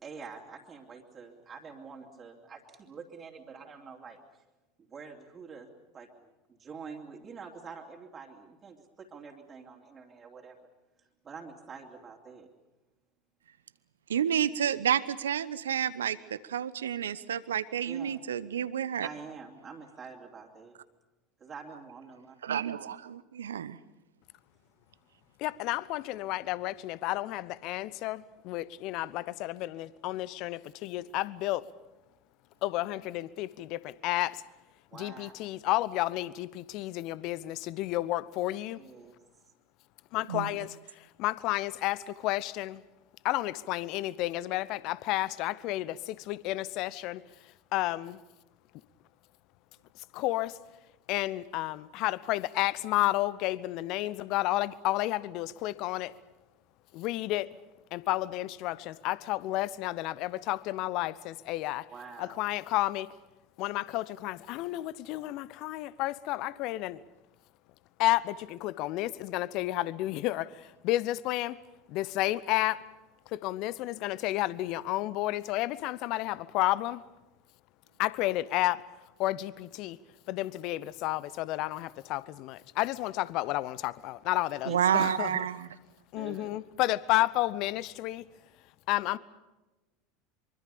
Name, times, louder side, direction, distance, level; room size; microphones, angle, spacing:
voice 1, 0.0-4.2 4.9-5.7 5.9-6.1 6.6-10.5 11.2-12.5 17.9-18.2 19.0-20.8 21.4-22.3 34.9-35.3 38.8-39.1 61.9-62.4 84.6-84.8 86.1-86.5, right 5 dB, 30° right, 3.1 m, -46 dB
voice 2, 14.1-19.1 22.4-23.8 40.3-40.5 84.7-85.7, right 9 dB, 75° right, 1.0 m, -30 dB
voice 3, 25.4-31.7 32.6-34.4 34.9-38.8 40.1-40.7 41.0-42.8 43.2-48.2 49.9-50.6 51.1-56.2 56.9-57.6 57.9-61.9 62.2-63.1 63.6-67.0 68.0-71.6 71.9-72.9 73.3-77.0 78.0-78.8 79.2-80.0 80.3-85.5 86.1-88.2 88.9-89.2, left 17 dB, 50° left, 0.9 m, -31 dB
24.5 x 24.5 x 6.9 m
figure-of-eight pair, 75°, 0 cm